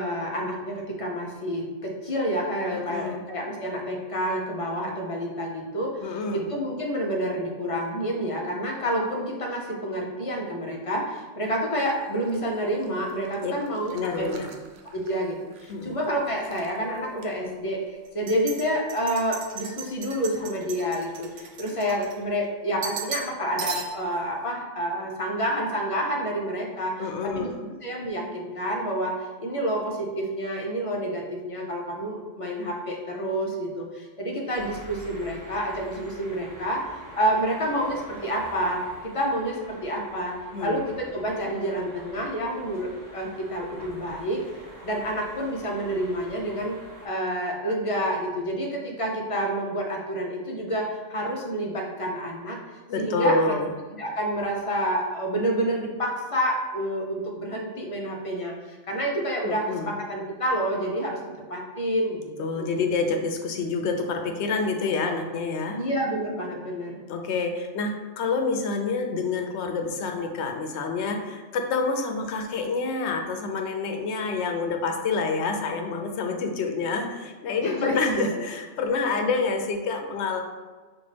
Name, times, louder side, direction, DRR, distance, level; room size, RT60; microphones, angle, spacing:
voice 1, 0.0-14.4 14.9-27.5 27.8-40.3 40.6-44.4 44.8-46.8 47.0-52.6 53.0-53.6 53.9-59.8 60.1-62.8 65.7-67.0 77.6-78.3, equal, 45° left, -1 dB, 0.4 m, -29 dB
voice 2, 2.7-3.2 6.0-6.5 13.4-13.5 13.9-14.5 15.7-15.9 27.0-27.7 40.5-40.8 52.9-53.7 59.4-60.0 62.4-65.8 67.1-80.4, left 4 dB, 70° left, 4 dB, 0.8 m, -28 dB
sound 1, 11.8-15.7 16.0-16.7 17.2-17.3 18.0-22.5 22.8-23.3 23.6-24.2, right 6 dB, 65° right, 0.7 m, -39 dB
sound 2, 34.5-47.1, equal, 30° right, 1.4 m, -46 dB
5.3 x 2.5 x 3.3 m, 1.3 s
omnidirectional pair, 1.3 m